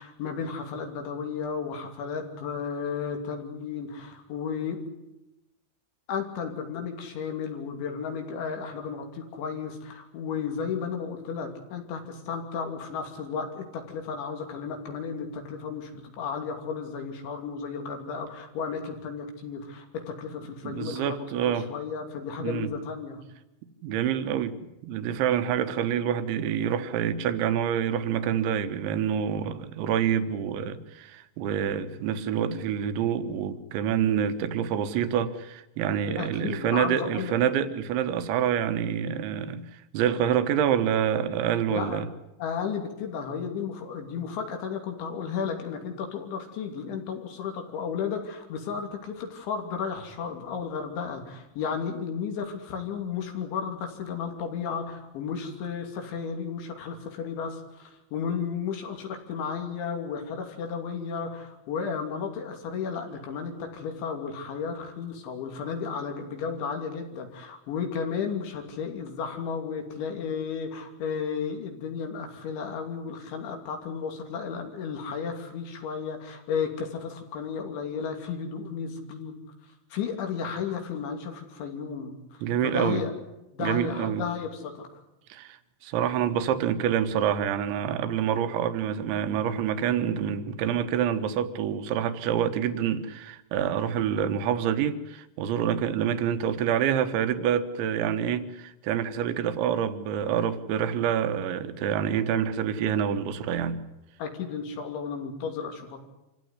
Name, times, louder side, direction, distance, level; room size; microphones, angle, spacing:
voice 1, 0.0-4.8 6.1-23.2 36.2-37.3 41.7-42.0 42.4-79.3 79.9-83.2 83.5-84.9 104.2-106.1, left 6 dB, 70° left, 5.0 m, -33 dB
voice 2, 20.6-21.7 22.4-22.7 23.8-24.6 24.8-42.1 82.4-83.1 83.6-84.2 85.3-85.6 85.8-103.8, right 9 dB, 75° right, 3.4 m, -27 dB
27.0 x 15.5 x 9.7 m
omnidirectional pair, 5.7 m